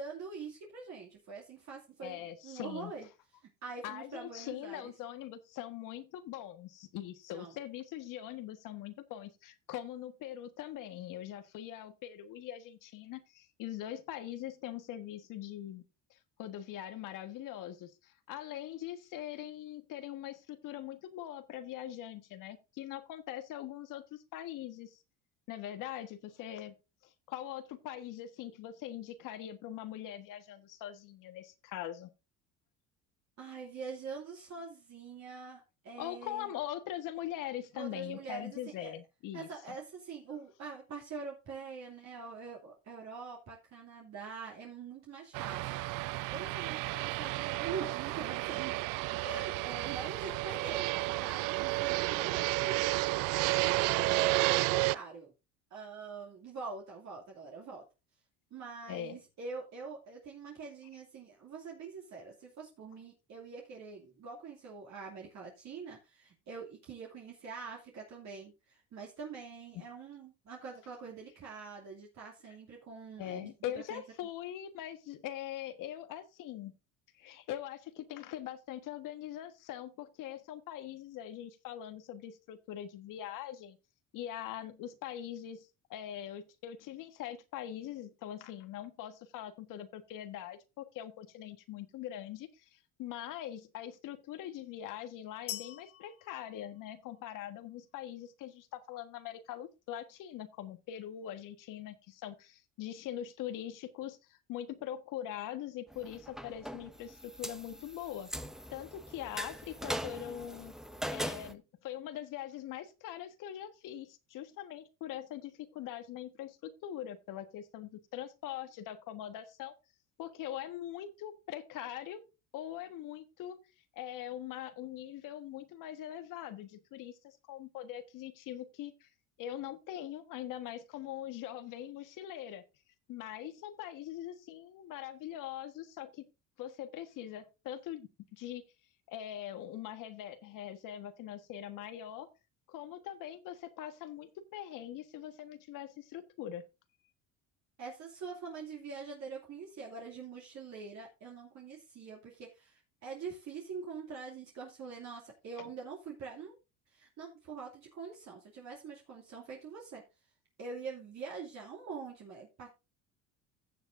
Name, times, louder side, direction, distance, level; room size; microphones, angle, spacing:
voice 1, 0.0-3.1 3.6-4.9 7.3-7.5 33.4-36.5 37.7-38.9 39.3-45.7 46.3-48.7 49.2-55.3 55.7-57.8 58.5-73.5 73.9-74.0 147.8-156.6 156.9-160.0 160.6-162.7, right 5 dB, 50° right, 2.6 m, -44 dB
voice 2, 2.0-2.9 3.8-15.8 16.1-25.0 25.5-26.7 27.0-32.1 36.0-39.5 58.9-59.2 69.7-69.8 73.2-76.7 77.1-83.8 84.1-108.3 108.7-110.7 111.1-119.7 120.2-122.2 122.5-123.6 123.9-129.1 129.4-132.6 133.1-136.3 136.6-138.6 139.1-142.3 142.7-146.7 155.6-155.7, left 11 dB, 65° left, 1.5 m, -42 dB
Fixed-wing aircraft airplane, 45.3-54.9, right 22 dB, 70° right, 0.5 m, -31 dB
sound 1, 95.5-97.4, left 12 dB, 40° left, 0.8 m, -45 dB
sound 2, 105.9-111.5, equal, ahead, 0.9 m, -41 dB
15.5 x 7.1 x 2.6 m
supercardioid pair, 85°, 34 cm